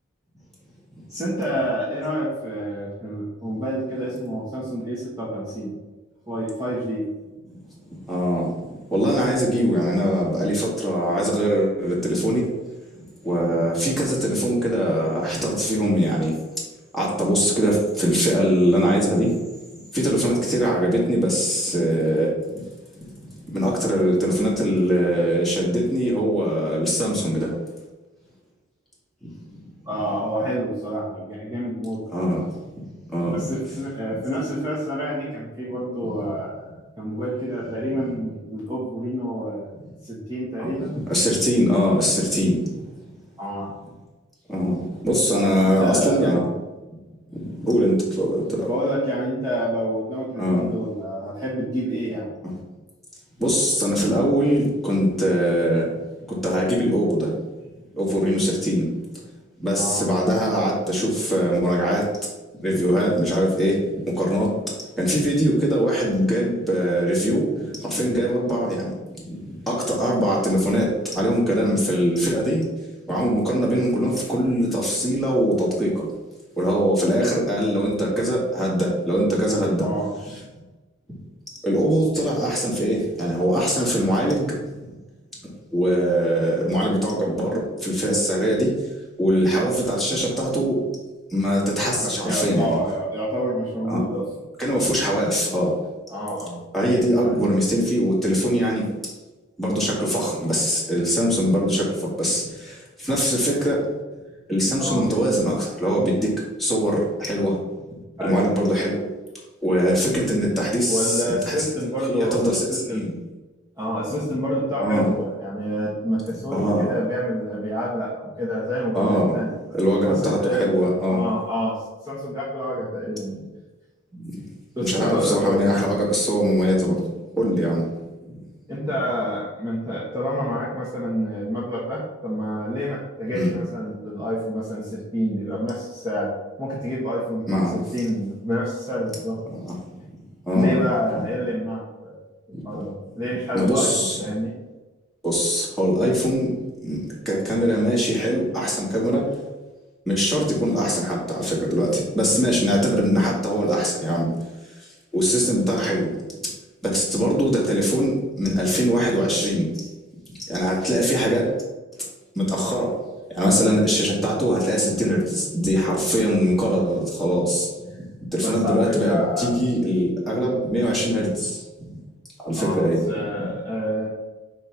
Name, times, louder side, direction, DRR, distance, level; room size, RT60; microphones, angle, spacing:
voice 1, 1.1-5.7 6.3-7.0 29.9-32.2 33.3-36.7 37.0-39.7 40.0-41.0 43.4-43.7 45.6-46.5 48.7-52.3 59.8-60.0 79.8-80.1 92.0-94.2 96.1-96.6 97.2-97.4 104.8-105.1 108.2-108.5 110.9-113.1 113.8-116.6 116.9-119.8 120.0-123.4 124.1-124.3 124.8-125.7 128.7-136.3 136.6-139.4 140.5-142.2 142.6-144.5 168.4-169.6 172.5-174.1, equal, 15° right, -7 dB, 1.1 m, -27 dB
voice 2, 8.1-8.5 8.9-12.5 13.2-16.3 16.9-19.3 19.9-22.3 23.5-27.5 32.1-32.4 33.1-33.5 36.2-36.3 40.6-42.6 44.5-46.4 47.6-48.7 50.4-50.6 53.4-55.9 56.3-57.3 58.0-58.9 59.6-62.1 62.6-63.8 64.0-64.5 65.0-68.9 69.2-69.4 69.7-72.7 73.1-76.1 76.6-79.9 81.6-84.5 85.7-88.7 89.2-90.8 91.3-92.7 93.9-94.0 94.6-95.7 96.7-98.9 99.6-102.7 103.0-103.8 104.5-106.3 106.6-107.5 108.2-109.0 109.6-111.7 112.1-113.1 114.8-115.1 116.5-116.9 118.9-119.4 119.7-121.2 124.2-124.3 124.8-127.0 127.3-127.8 133.3-133.5 137.5-137.7 139.5-139.8 140.5-140.8 143.5-144.2 145.2-146.5 146.8-147.0 147.3-149.3 150.1-154.3 155.1-156.1 156.8-159.7 160.5-161.5 162.4-162.9 163.3-167.7 168.3-171.6 172.4-173.5, equal, ahead, -6 dB, 1.8 m, -22 dB
4.5 x 4.4 x 5.7 m, 1.2 s
head